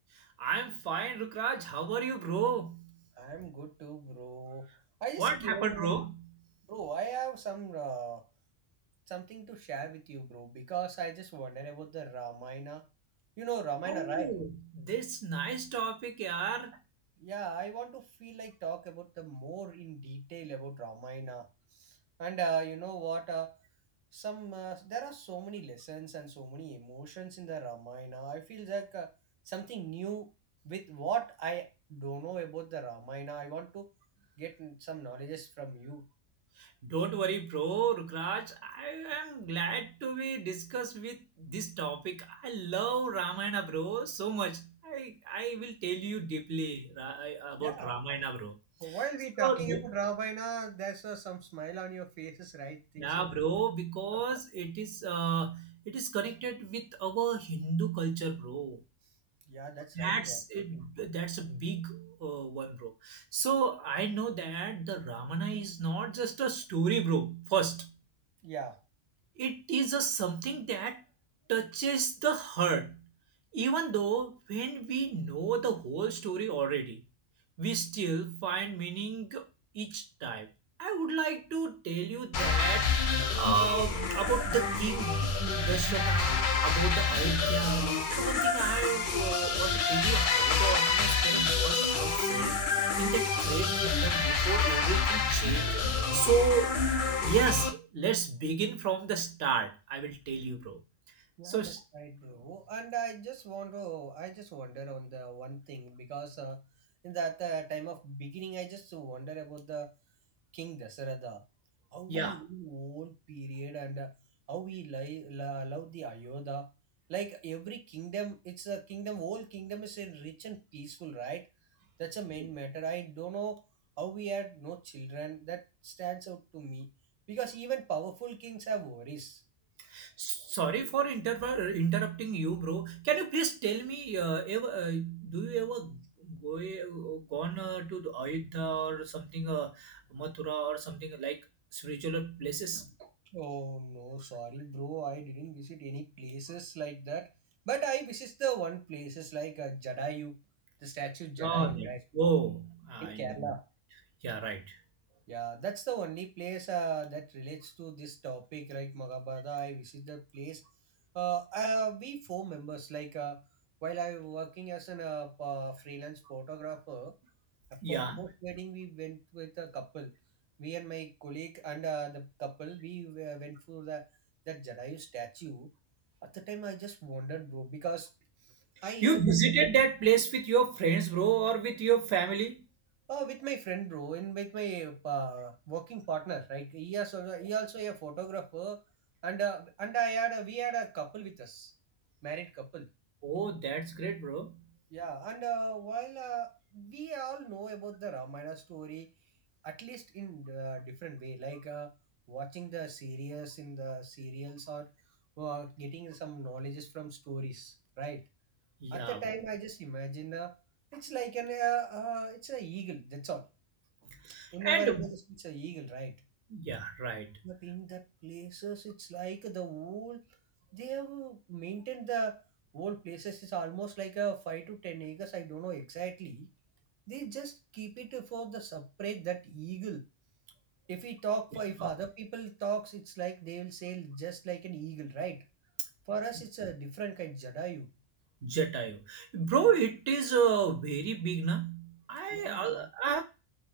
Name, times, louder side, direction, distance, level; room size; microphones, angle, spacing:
voice 1, 0.4-3.0 5.2-6.3 13.8-16.8 36.6-48.5 48.8-49.0 49.4-49.8 53.0-58.8 59.9-67.9 69.4-71.0 71.5-73.1 73.5-77.0 77.6-79.4 79.7-80.5 80.8-96.9 97.2-100.8 101.4-101.8 112.1-112.4 129.9-141.4 141.7-142.9 151.4-153.5 154.2-154.8 167.8-168.3 178.8-182.6 193.2-194.6 208.8-209.4 214.2-215.1 216.5-217.3 238.4-243.2, right 7 dB, 65° right, 0.8 m, -32 dB
voice 2, 3.2-4.7 5.0-5.9 6.7-8.2 9.1-12.9 13.4-14.3 17.2-21.5 21.8-21.9 22.2-23.6 24.1-29.1 29.5-30.3 30.6-33.9 34.4-36.1 47.6-47.9 48.8-53.3 54.1-54.2 59.5-60.4 60.7-60.8 68.4-68.8 101.4-106.6 107.0-109.9 110.5-111.4 111.9-114.1 114.5-116.7 117.1-121.5 122.0-123.6 124.0-126.9 127.3-129.4 129.9-130.0 142.7-142.9 143.3-147.3 147.7-150.3 150.8-152.0 153.0-153.6 155.3-160.6 161.1-163.4 163.8-167.2 167.7-170.1 170.6-174.1 174.5-175.7 176.2-178.1 178.8-179.3 183.1-188.8 189.2-191.7 192.2-192.9 194.9-199.1 199.6-201.9 202.3-204.9 205.4-208.2 208.9-210.6 210.9-213.5 214.5-216.1 217.4-220.2 220.7-222.4 222.7-226.5 227.1-230.0 230.9-235.4 236.1-237.9 242.3-242.9, right 7 dB, 90° right, 1.0 m, -38 dB
sound 1, 82.3-97.7, left 5 dB, 55° left, 0.6 m, -28 dB
2.3 x 2.2 x 3.2 m
omnidirectional pair, 1.3 m